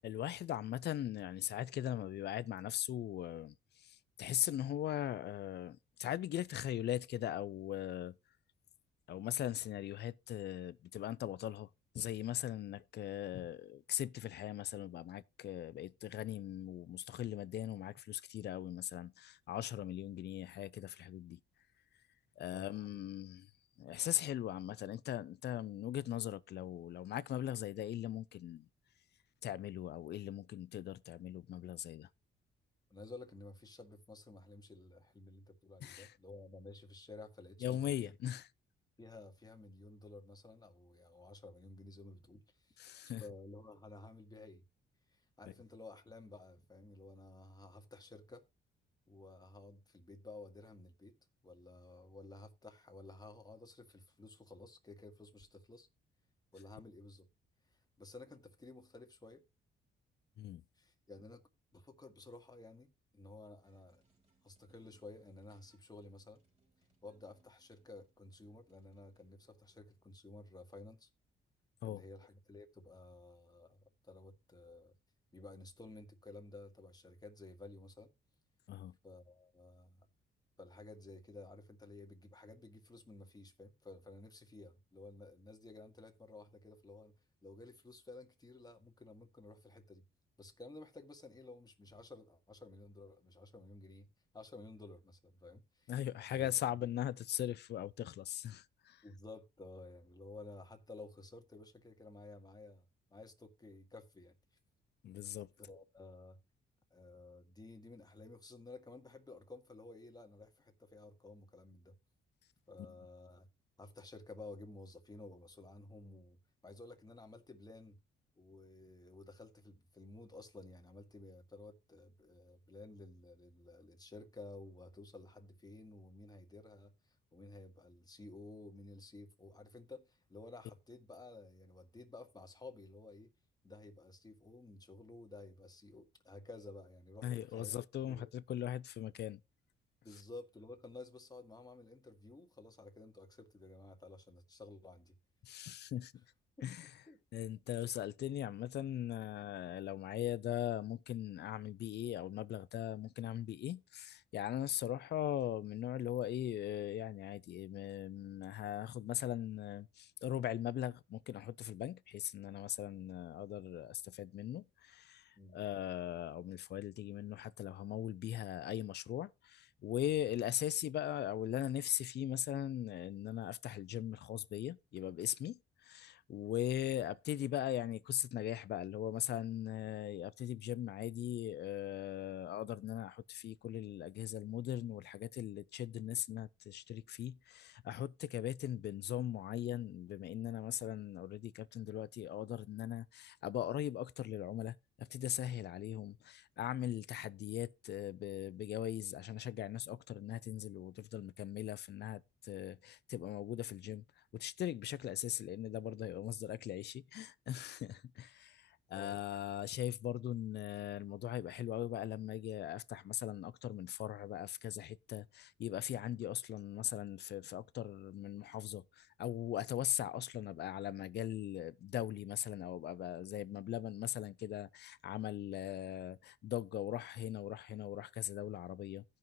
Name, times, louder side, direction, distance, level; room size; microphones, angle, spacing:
voice 1, 0.0-8.1 9.1-11.7 11.9-21.4 22.4-23.5 23.8-28.7 29.4-32.1 35.8-36.1 37.6-38.5 42.8-43.2 60.4-60.6 71.8-72.0 78.7-78.9 95.9-99.0 105.0-105.5 137.2-139.4 145.4-146.1 146.6-146.9 147.3-204.0 204.3-229.0, left 12 dB, 60° left, 0.5 m, -39 dB
voice 2, 22.5-23.0 32.9-38.1 39.0-44.6 45.1-48.4 49.1-51.2 51.4-55.9 56.5-57.3 57.7-59.4 60.8-61.4 61.7-64.0 64.4-66.4 67.0-71.1 71.8-74.9 75.3-78.1 79.0-80.1 80.6-87.1 87.4-90.0 90.4-94.1 94.3-95.9 96.3-96.5 99.0-102.9 103.1-104.4 105.6-106.4 106.9-112.0 112.7-113.5 113.8-118.0 118.4-133.3 133.6-137.7 138.1-138.3 140.0-145.1 146.6-146.7 147.1-147.2 165.4-165.7 208.9-209.1, left 2 dB, 20° left, 1.9 m, -54 dB
sound 1, 63.6-70.1, right 3 dB, 30° right, 3.5 m, -76 dB
16.0 x 5.5 x 3.0 m
cardioid pair, 90°, 20 cm